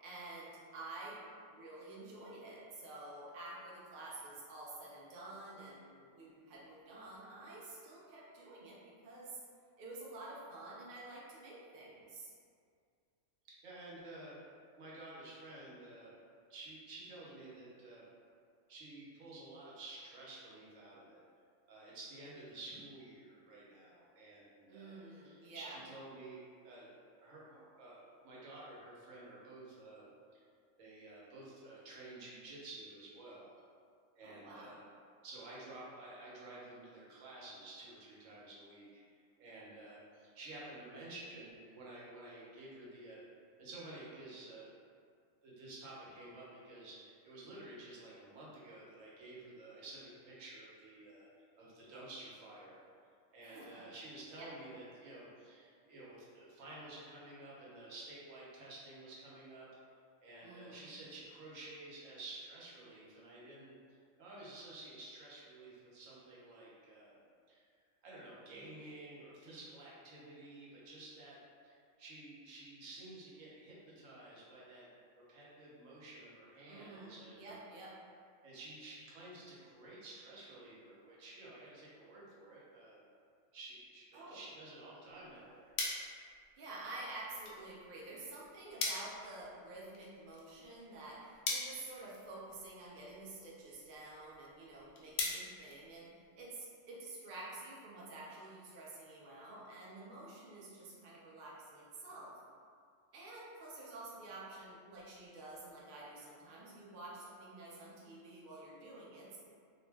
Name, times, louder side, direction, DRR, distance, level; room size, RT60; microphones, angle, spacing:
voice 1, 0.0-1.2 1.5-8.8 9.0-9.4 9.8-12.3 24.7-25.8 34.2-34.7 53.4-53.8 54.4-54.5 60.4-60.9 76.6-77.9 84.1-84.4 86.6-102.3 103.1-109.4, right 2 dB, 55° right, -6 dB, 0.6 m, -50 dB
voice 2, 13.6-14.4 14.8-16.2 16.5-18.0 18.7-21.2 21.7-26.9 27.2-30.1 30.3-30.4 30.8-33.5 34.1-34.8 35.2-38.9 39.4-43.2 43.6-44.7 45.4-51.3 51.6-52.8 53.3-59.7 60.2-63.7 64.2-67.1 67.5-67.6 68.0-71.4 71.6-74.9 75.1-77.6 78.4-83.0 83.5-85.7, right 2 dB, 80° right, -6 dB, 1.1 m, -52 dB
sound 1, 85.1-96.5, left 3 dB, 65° left, 0.6 m, -44 dB
2.5 x 2.0 x 3.3 m, 2.2 s
omnidirectional pair, 1.3 m